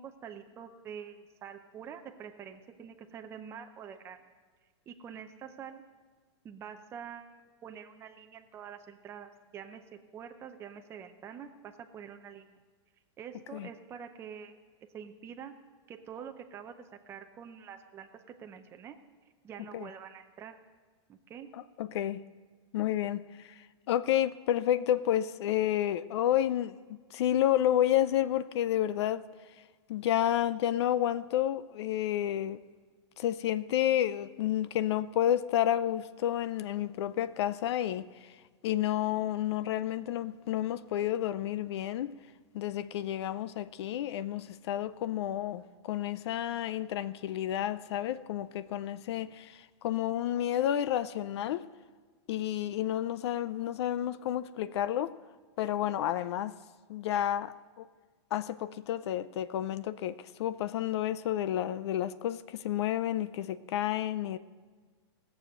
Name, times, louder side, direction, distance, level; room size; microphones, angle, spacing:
voice 1, 0.0-4.2 4.9-5.8 6.4-12.5 13.2-14.6 14.9-15.5 15.9-19.0 19.4-20.5 21.1-21.5, right 7 dB, 15° right, 0.5 m, -46 dB
voice 2, 21.8-22.3 22.7-29.3 29.9-32.6 33.2-38.4 38.6-42.1 42.5-51.7 52.3-55.1 55.6-56.6 56.9-57.9 58.3-64.4, left 11 dB, 65° left, 0.5 m, -30 dB
17.0 x 7.0 x 6.3 m
supercardioid pair, 155°, 15 cm